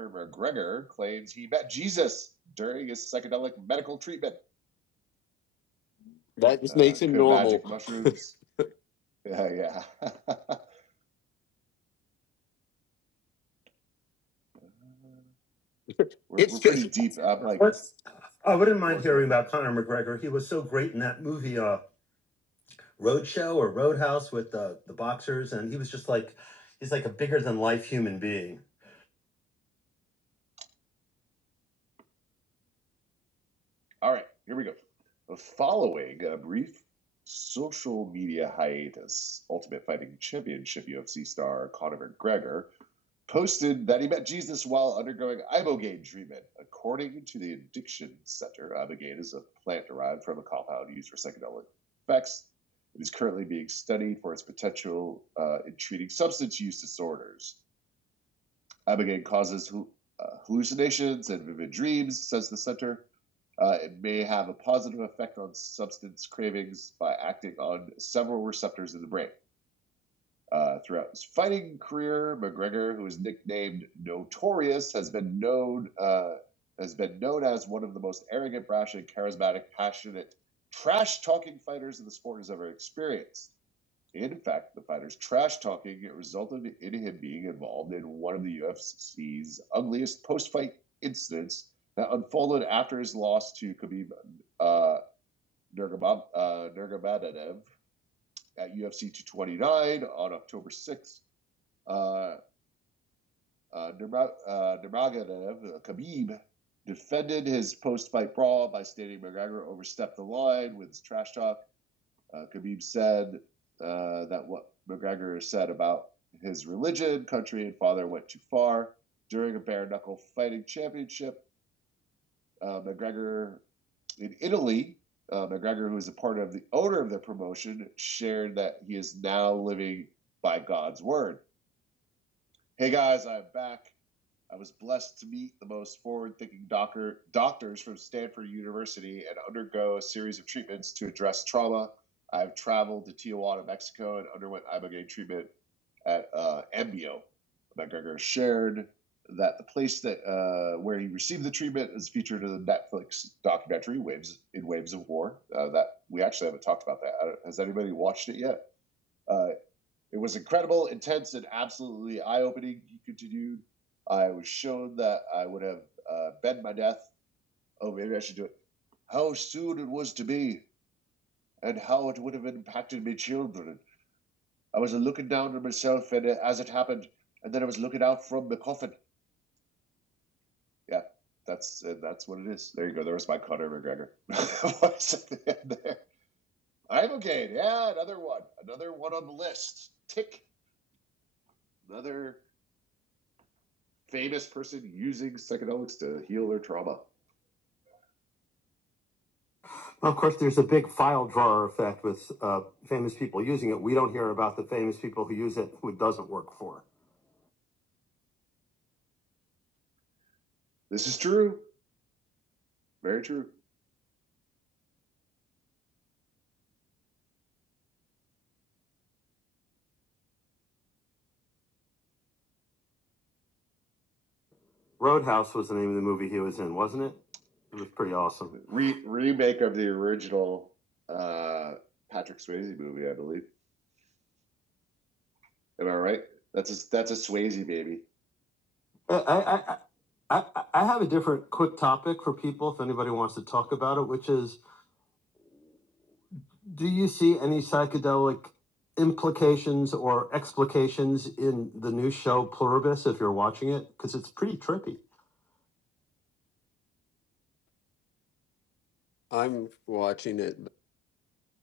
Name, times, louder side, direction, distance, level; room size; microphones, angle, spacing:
voice 1, 0.0-2.3 2.6-4.3 6.7-8.1 9.2-10.6 14.8-15.2 16.3-17.6 18.9-19.2 34.0-34.7 35.3-36.7 37.3-42.6 43.3-51.6 52.1-52.4 53.0-57.5 58.9-59.9 60.2-63.0 63.6-69.3 70.5-76.4 76.8-80.2 80.7-83.5 84.1-84.6 84.9-90.7 91.0-91.6 92.0-95.0 95.7-97.6 98.6-101.2 101.9-102.4 103.7-106.4 106.9-111.6 112.3-113.4 113.8-116.0 116.4-118.9 119.3-121.3 122.6-123.6 124.2-124.9 125.3-130.1 130.4-131.4 132.8-133.8 134.5-141.9 142.3-145.4 146.0-147.2 147.8-148.9 149.3-158.6 159.3-159.6 160.1-162.8 163.1-163.6 164.1-167.0 167.8-168.5 169.1-170.6 171.6-173.8 174.7-177.1 177.4-178.9 180.9-181.0 181.5-186.0 186.9-190.3 191.9-192.3 194.1-197.0 210.9-211.6 213.0-213.5 227.8-227.9 228.5-230.7 231.1-231.8 232.1-233.4 235.8-236.3 236.5-238.0, right 5 dB, 35° right, 2.2 m, -31 dB
voice 2, 6.4-7.6 8.0-8.1 8.6-8.7 16.0-16.1 16.4-16.8 259.3-260.7, left 14 dB, 60° left, 0.5 m, -23 dB
voice 3, 18.1-21.8 22.8-28.6 28.8-29.0 199.6-206.8 225.0-227.1 227.7-228.9 239.1-239.8 240.3-240.4 240.7-244.8 246.3-248.4 249.0-255.0, left 1 dB, 10° left, 1.8 m, -27 dB
19.5 x 8.3 x 3.3 m
cardioid pair, 100°, 20 cm